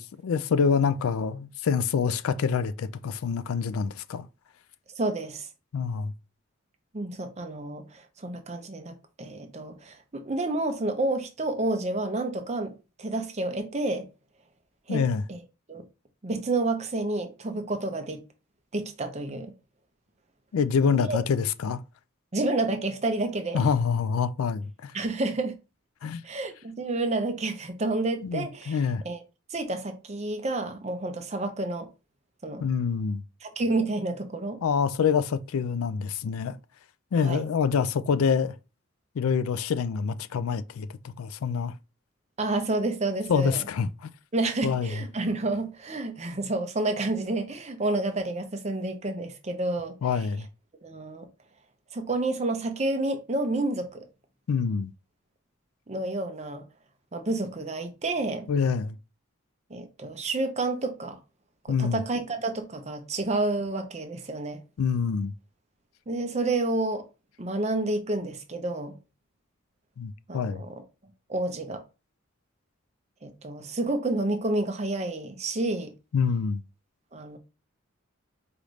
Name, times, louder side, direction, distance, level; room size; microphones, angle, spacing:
voice 1, 0.0-4.3 5.7-6.1 14.9-15.2 20.5-21.8 23.5-24.9 26.0-26.2 28.2-29.0 32.6-33.2 34.6-36.6 37.1-38.5 39.2-41.7 43.3-44.1 44.6-45.0 50.0-50.5 54.5-54.9 58.5-59.0 61.7-62.0 64.8-65.3 70.0-70.6 76.1-76.6, left 6 dB, 85° left, 0.4 m, -26 dB
voice 2, 5.0-5.5 6.9-14.0 14.9-15.0 15.7-15.8 16.2-18.2 18.7-19.5 20.9-21.2 22.3-23.7 24.9-25.5 26.2-28.8 29.0-29.2 29.5-31.9 32.4-32.6 33.4-34.6 37.2-37.4 42.4-43.6 44.3-49.9 50.8-51.3 51.9-54.0 55.9-56.7 57.1-58.5 59.7-61.2 61.6-64.6 66.1-67.1 67.4-69.0 70.3-70.7 71.3-71.8 73.2-75.9 77.1-77.4, right 2 dB, 30° right, 0.6 m, -29 dB
4.9 x 2.6 x 3.1 m
head